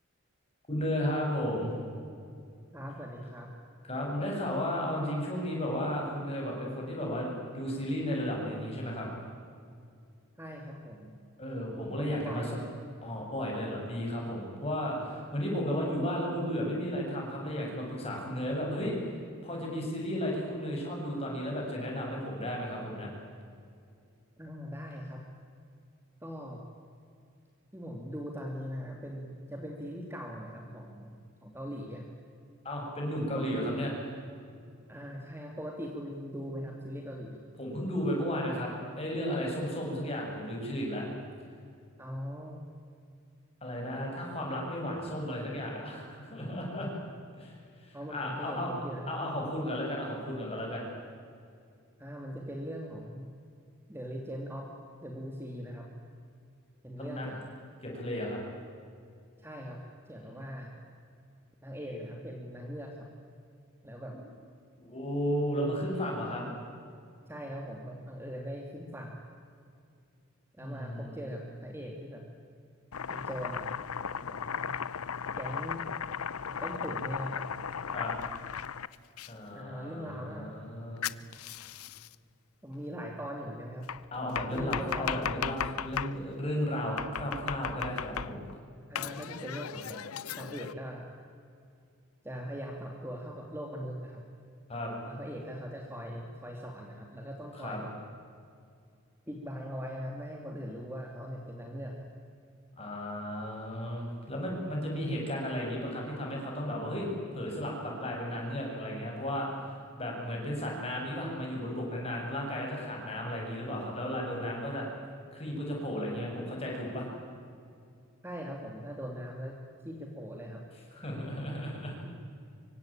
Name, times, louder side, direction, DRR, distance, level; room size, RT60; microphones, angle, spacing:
voice 1, 0.7-1.7 3.8-9.1 11.4-12.4 13.0-18.9 19.4-23.1 32.6-33.9 37.6-38.7 39.0-41.1 43.6-46.9 47.4-47.5 47.8-48.7 49.1-50.8 57.0-57.3 57.8-58.4 60.2-60.4 64.8-66.4 70.6-71.2 77.9-78.1 79.3-81.0 84.1-88.4 94.7-94.9 97.5-97.8 102.8-114.9 115.3-117.1 120.9-122.0, equal, 25° left, -1 dB, 7.7 m, -34 dB
voice 2, 2.7-3.5 10.4-11.2 12.0-12.8 24.4-25.2 26.2-26.6 27.7-31.1 31.4-32.1 33.3-33.4 34.9-37.4 42.0-42.7 47.9-49.2 52.0-53.3 53.9-54.7 55.0-55.9 56.8-57.5 59.4-59.8 60.1-60.7 61.6-63.1 63.8-64.2 65.6-65.8 66.2-66.4 67.3-69.2 70.6-72.2 73.1-73.8 74.2-74.7 75.4-75.9 76.5-77.4 79.5-80.5 82.6-83.9 84.5-85.2 88.9-90.0 90.4-91.1 92.2-94.2 95.0-97.8 99.3-102.1 118.2-119.6 119.8-120.6 122.0-122.1, equal, 10° right, 1 dB, 2.5 m, -40 dB
Domestic sounds home sounds, 72.9-79.3 81.0-82.1 83.9-86.2 87.0-88.5 89.0-90.7, left 7 dB, 80° left, 0.7 m, -36 dB
25.0 x 24.5 x 8.9 m, 2.3 s
head